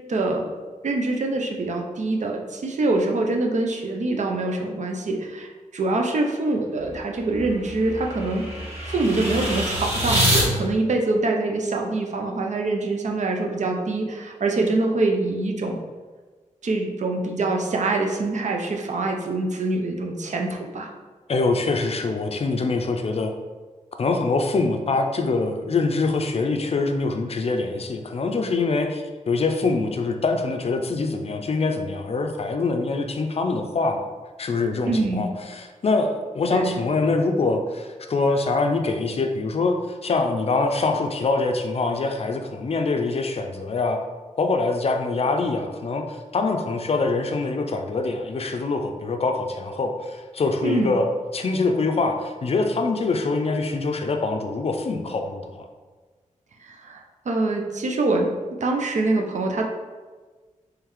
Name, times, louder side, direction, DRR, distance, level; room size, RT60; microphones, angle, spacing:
voice 1, 0.1-0.5 0.8-8.4 8.9-15.8 16.6-20.9 34.9-35.3 36.5-36.8 50.6-50.9 56.6-58.3 58.6-59.6, right 2 dB, 65° right, 2 dB, 0.5 m, -24 dB
sound 1, 6.8-10.4, equal, 45° right, 1.5 m, -26 dB
voice 2, 21.3-23.3 24.0-34.1 34.4-44.0 44.4-51.1 51.3-55.6, left 3 dB, 50° left, 5 dB, 0.4 m, -24 dB
3.8 x 3.2 x 3.0 m, 1.4 s
wide cardioid pair, 100°, 13 cm